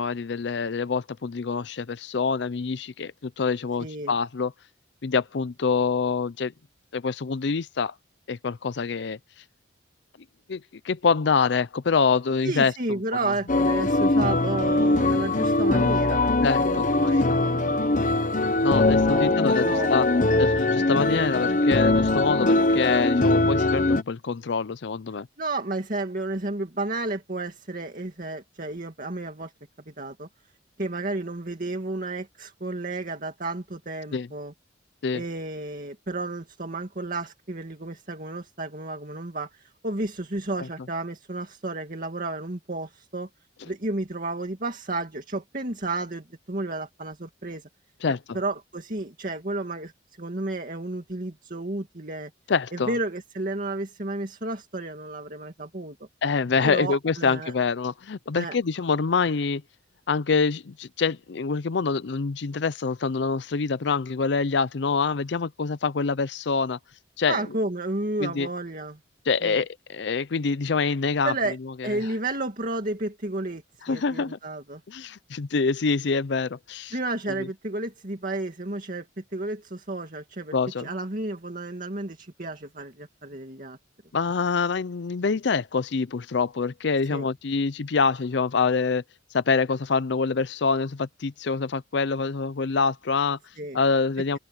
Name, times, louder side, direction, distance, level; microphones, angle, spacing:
voice 1, 0.0-4.5 5.0-6.5 6.9-7.9 8.3-9.2 10.5-13.0 16.4-16.9 18.6-20.1 20.4-25.3 34.1-34.3 35.0-35.2 48.0-48.2 52.5-52.9 56.2-59.6 60.1-66.8 67.2-67.4 68.2-68.5 69.3-71.3 73.8-74.4 74.9-76.9 80.5-80.9 84.1-89.0 89.3-93.4 93.7-94.4, left 5 dB, 60° left, 0.5 m, -25 dB
voice 2, 3.8-4.2 12.4-16.3 16.6-17.8 19.0-20.2 25.4-29.5 29.9-30.3 30.8-34.5 35.1-43.3 43.6-47.7 48.3-49.9 50.2-52.3 52.7-56.0 56.6-57.5 58.3-58.6 67.3-69.0 69.4-69.6 71.2-71.6 71.8-74.8 76.9-83.8 87.1-87.3 93.6-93.8, right 2 dB, 45° right, 2.2 m, -32 dB
sound 1, 13.5-24.0, left 2 dB, 40° left, 0.9 m, -21 dB
head